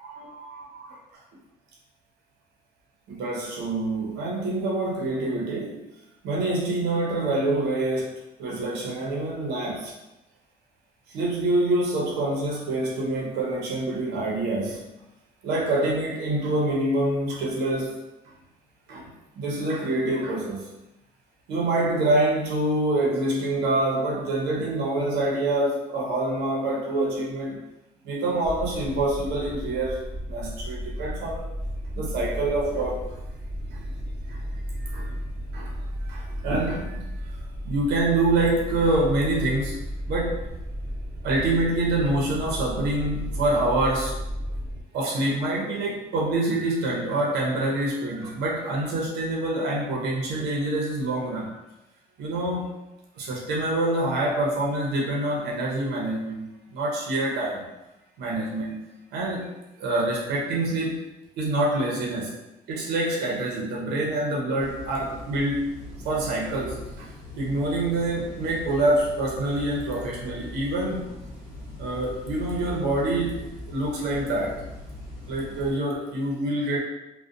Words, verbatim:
That's true. And think about creativity. Many history innovators value rest, reflection, and even naps. Sleeps give you subconscious space to make connection between ideas. Like cutting it into a minimum stiffness, this is a creative process. You might grind through existing tasks, but generating novel ideas, a hallmark, or true achievement become almost impossible in rare mastery. Depends on the cycle of work. And you can do like uh, many things, but ultimately the notion of suffering for hours of sleep might be like publicity stunt or temporary sprints, but unsustainable and potential dangerous is long run. You know, sustainable high performance depend on energy management, not sheer time management. And uh, respecting sleep is not laziness. It's like strategy. The brain and the blood are built for cycles. Ignoring them may collapse personally and professionally. Even uh, you know your body looks like that. Like uh, your you will get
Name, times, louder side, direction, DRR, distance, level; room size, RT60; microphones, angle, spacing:
voice 1, 0.0-0.7 3.1-5.8 6.2-8.1 8.4-10.0 11.1-14.8 15.4-18.0 18.9-20.7 21.5-27.6 28.0-30.0 30.3-31.5 31.9-33.0 33.7-33.8 34.3-34.4 34.8-35.2 35.5-35.7 36.0-37.4 37.6-39.8 40.1-40.4 41.2-44.2 44.9-51.6 52.2-52.7 53.2-56.4 56.7-57.6 58.2-58.8 59.1-61.1 61.4-62.3 62.7-65.7 66.0-71.1 71.8-73.4 73.7-74.6 75.3-76.8, right 2 dB, 80° right, -3 dB, 0.6 m, -26 dB
sound 1, 28.4-44.8, equal, 30° right, 0.8 m, -34 dB
sound 2, 64.6-75.7, left 1 dB, 25° left, 0.9 m, -40 dB
2.5 x 2.0 x 2.4 m, 0.94 s
cardioid pair, 110°, 17 cm